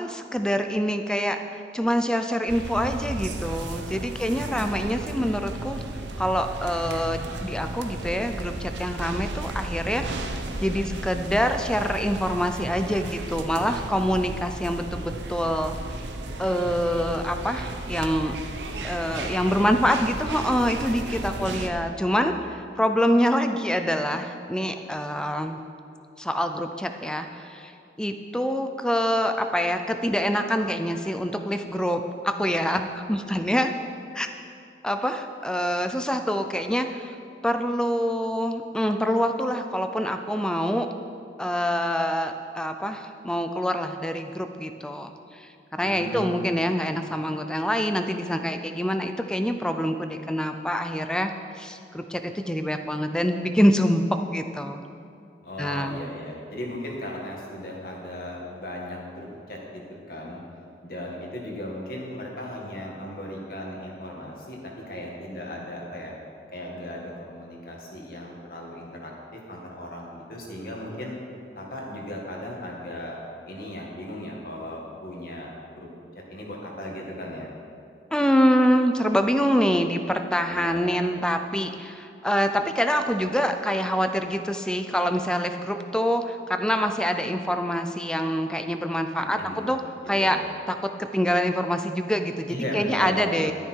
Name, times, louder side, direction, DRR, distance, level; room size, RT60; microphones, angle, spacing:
voice 1, 0.0-5.8 6.2-15.7 16.4-18.4 18.8-25.6 26.2-27.7 28.0-33.7 34.1-34.3 34.8-37.2 37.4-40.9 41.4-51.3 51.6-54.8 55.6-56.0 78.1-89.8 90.1-90.4 90.7-93.5, equal, 5° left, 7 dB, 0.4 m, -25 dB
sound 1, 2.5-21.7, right 2 dB, 85° right, 0.9 m, -34 dB
voice 2, 4.2-4.8 19.0-19.3 19.6-19.7 21.3-21.6 45.8-46.5 55.4-60.4 60.8-66.1 66.5-71.1 71.5-73.2 73.5-75.9 76.1-77.5 80.5-80.8 89.2-89.7 90.1-90.4 92.5-93.5, left 1 dB, 55° left, -2 dB, 2.0 m, -37 dB
12.0 x 10.5 x 4.6 m, 2.5 s
head